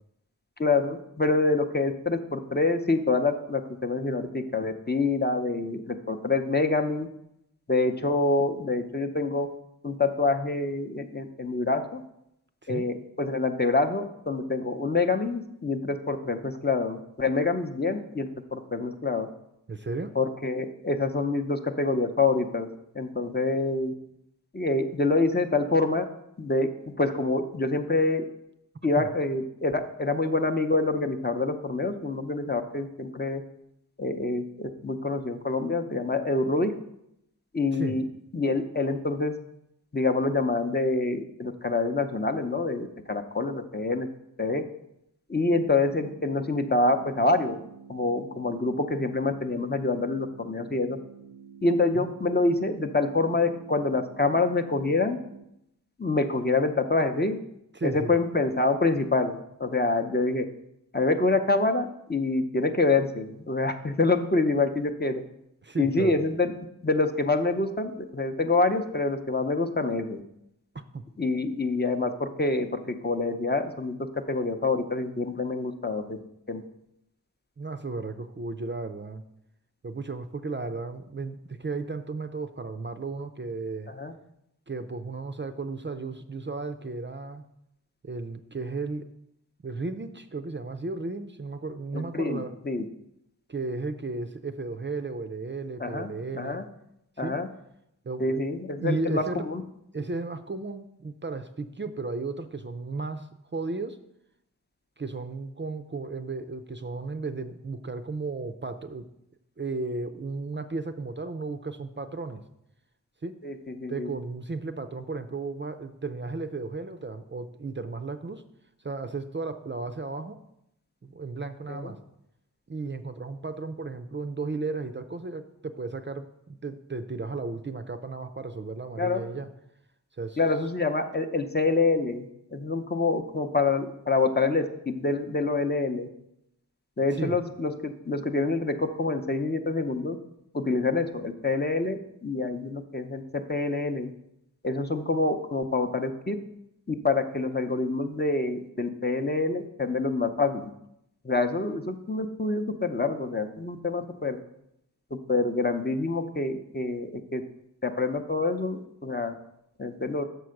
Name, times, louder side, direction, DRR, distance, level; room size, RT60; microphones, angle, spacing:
voice 1, 0.6-7.1 7.7-9.5 9.8-12.0 12.7-19.3 20.2-22.7 22.9-23.9 24.5-26.0 26.4-28.2 28.8-33.4 34.0-36.7 37.5-38.0 38.3-39.3 39.9-44.1 44.4-44.6 45.3-47.6 47.9-51.0 51.6-55.2 56.0-57.4 57.8-60.5 60.9-65.2 65.8-66.5 66.8-70.2 71.2-74.0 74.3-76.2 76.5-76.6 83.9-84.1 91.9-92.9 95.8-96.7 97.2-97.5 98.2-99.6 113.4-114.1 121.7-121.9 129.0-129.2 130.4-136.1 137.0-140.2 140.5-144.1 144.6-146.4 146.9-150.7 151.2-154.4 155.1-157.4 157.8-159.3 159.8-160.2, left 3 dB, 30° left, 6 dB, 0.6 m, -26 dB
voice 2, 19.7-20.1 29.0-29.1 37.7-38.0 52.0-52.1 57.7-58.2 65.6-66.2 70.7-71.0 77.6-79.2 79.8-83.9 84.7-87.4 88.0-89.1 89.6-92.6 93.5-96.6 97.2-97.4 98.0-98.4 98.8-99.5 99.9-104.0 105.0-109.1 109.6-112.4 113.2-113.3 113.9-118.4 118.8-120.4 121.0-122.0 122.7-129.5 130.2-130.4 137.1-137.4, right 3 dB, 35° right, 9 dB, 0.4 m, -34 dB
sound 1, 45.4-55.4, right 7 dB, 80° right, 0.6 m, -49 dB
6.7 x 4.6 x 6.4 m, 0.79 s
wide cardioid pair, 55°, 33 cm